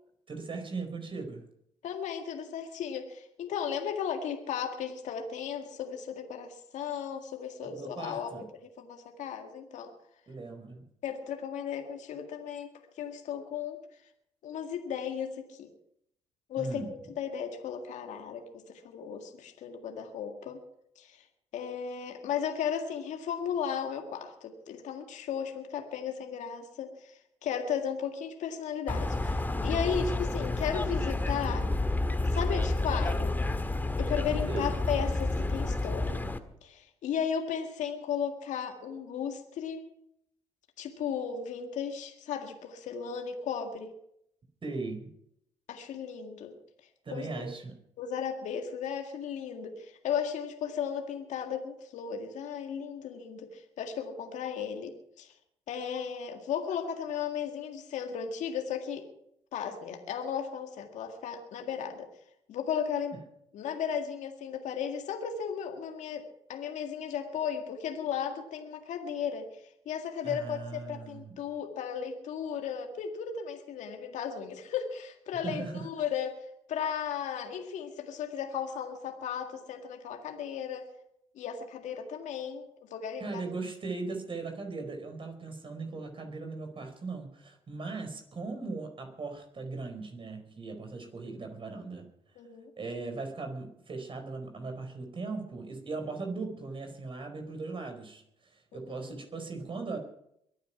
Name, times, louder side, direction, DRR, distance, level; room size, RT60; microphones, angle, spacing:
voice 1, 0.3-1.4 7.6-8.5 10.3-10.8 16.6-16.9 34.5-34.7 44.6-45.1 47.0-47.7 70.2-71.3 75.4-75.9 83.2-92.1 92.8-100.0, right 3 dB, 40° right, 5 dB, 4.5 m, -38 dB
voice 2, 1.8-9.9 11.0-12.7 13.0-13.8 14.4-15.7 16.5-20.6 21.0-21.3 21.5-31.7 32.3-33.4 34.0-36.2 36.6-39.8 40.8-43.9 45.7-46.6 47.1-47.4 48.0-55.3 55.7-59.1 59.5-62.1 62.5-63.2 63.5-76.4 76.7-80.9 81.4-83.5 92.4-92.7 98.7-99.1, left 7 dB, 70° left, 4 dB, 1.9 m, -35 dB
City Sidewalk Noise with Police Radio, 28.9-36.4, left 2 dB, 15° left, 1.7 m, -30 dB
23.0 x 9.3 x 5.9 m, 0.75 s
hypercardioid pair, 55°, 13 cm